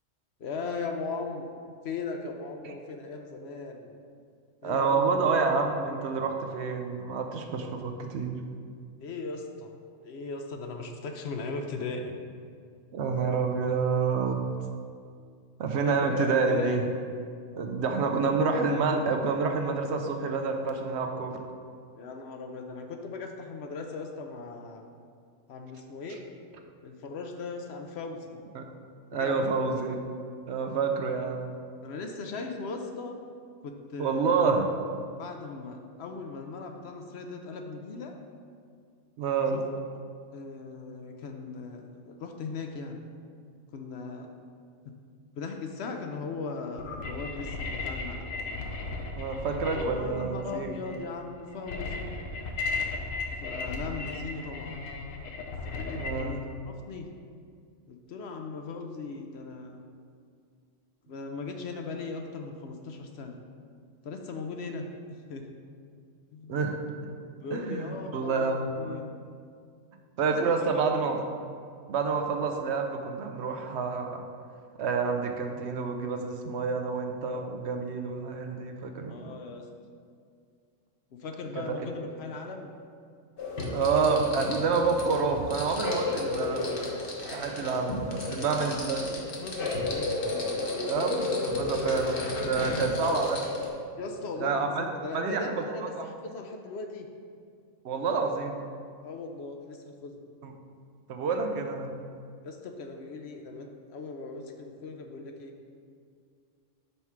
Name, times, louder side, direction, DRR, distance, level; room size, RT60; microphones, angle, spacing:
voice 1, 0.4-1.5 1.8-4.0 4.6-5.0 5.8-6.2 9.0-9.8 10.0-12.1 15.8-16.8 21.9-24.8 25.5-26.2 26.8-28.3 29.2-29.8 31.8-33.2 33.6-34.4 35.2-38.2 39.5-39.6 39.9-40.0 40.3-43.0 43.7-44.3 44.8-44.9 45.4-48.2 49.8-52.2 53.4-54.8 55.7-57.1 57.9-60.0 61.0-63.4 64.0-65.5 66.3-66.6 67.3-69.1 70.3-70.8 79.1-79.7 81.2-82.7 88.3-90.2 92.8-93.3 94.0-97.1 99.0-100.2 102.4-105.5, left 4 dB, 65° left, 4 dB, 0.8 m, -38 dB
voice 2, 4.6-8.4 12.9-14.4 15.6-16.8 17.6-21.4 28.5-28.6 29.1-30.0 30.5-31.5 34.0-34.7 39.2-39.6 49.2-50.7 55.9-56.4 66.5-66.8 67.5-68.9 70.2-71.2 71.9-74.2 74.8-79.2 81.8-81.9 83.7-86.7 87.3-89.0 90.9-92.2 92.4-93.4 94.4-94.8 95.1-95.4 95.8-96.1 97.8-98.6 100.4-100.5 101.1-102.0, right 4 dB, 65° right, 4 dB, 0.8 m, -28 dB
sound 1, 46.8-56.2, left 3 dB, 90° left, 1.1 m, -35 dB
sound 2, 83.4-93.7, left 2 dB, 50° left, 1.1 m, -33 dB
5.6 x 4.6 x 5.7 m, 2.2 s
omnidirectional pair, 1.3 m